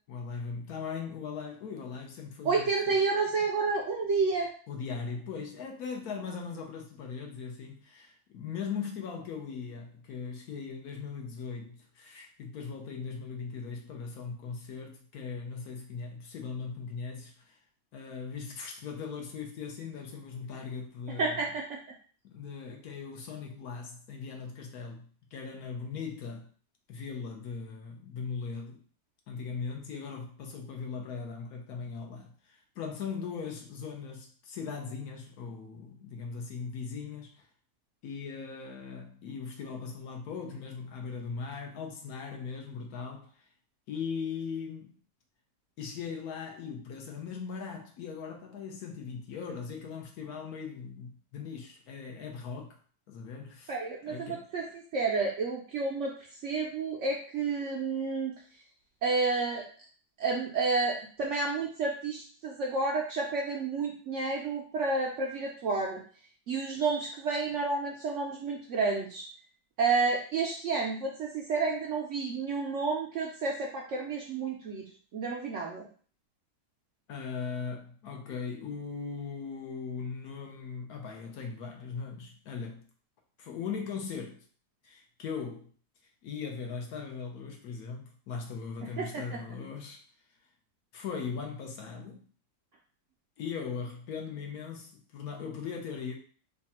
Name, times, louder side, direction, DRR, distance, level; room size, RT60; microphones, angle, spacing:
voice 1, 0.1-3.0 4.7-17.5 17.9-21.4 22.3-26.5 26.9-28.8 29.3-37.4 38.0-43.3 43.9-45.0 45.8-52.8 53.1-53.8 54.1-54.5 77.1-82.9 83.4-84.4 84.8-85.7 86.2-90.0 90.9-92.2 93.4-96.1, left 5 dB, 70° left, 1 dB, 1.2 m, -39 dB
voice 2, 2.4-4.5 21.1-21.8 53.7-56.1 56.4-58.3 59.0-59.6 60.2-66.0 66.5-69.2 69.8-75.8 88.8-89.2, right 4 dB, 70° right, -1 dB, 0.7 m, -30 dB
3.4 x 2.3 x 4.1 m, 0.43 s
omnidirectional pair, 1.8 m